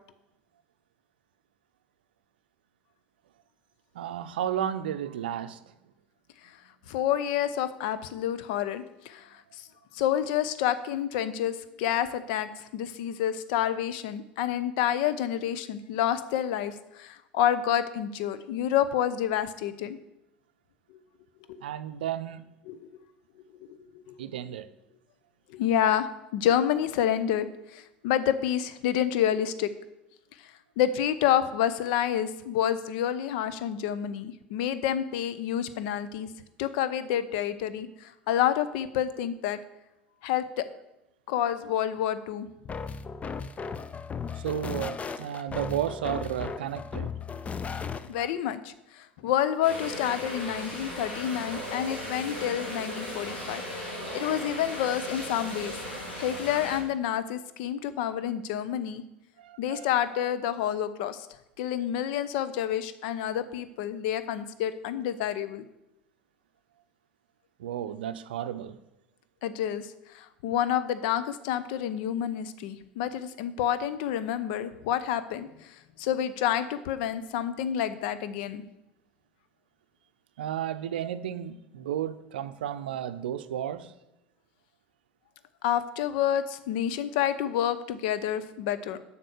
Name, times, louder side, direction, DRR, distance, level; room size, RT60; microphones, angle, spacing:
voice 1, 3.9-5.7 21.6-22.4 24.2-24.7 44.3-47.1 59.4-59.9 67.6-68.8 80.4-83.9, right 10 dB, 75° right, 13 dB, 0.5 m, -33 dB
voice 2, 6.9-9.7 9.9-20.0 22.7-22.9 23.7-23.8 24.1-24.2 25.5-27.5 27.7-29.7 30.8-36.3 36.6-39.6 40.2-40.6 41.3-42.5 48.0-55.8 56.2-59.0 59.6-61.3 61.6-65.6 69.4-69.9 70.1-78.6 85.6-89.0, left 10 dB, 65° left, 13 dB, 0.6 m, -28 dB
sound 1, 42.6-48.3, left 5 dB, 25° left, 0.6 m, -36 dB
sound 2, 49.6-56.8, equal, 85° left, 3.4 m, -37 dB
7.6 x 5.9 x 6.5 m, 0.92 s
hypercardioid pair, 75°, 5 cm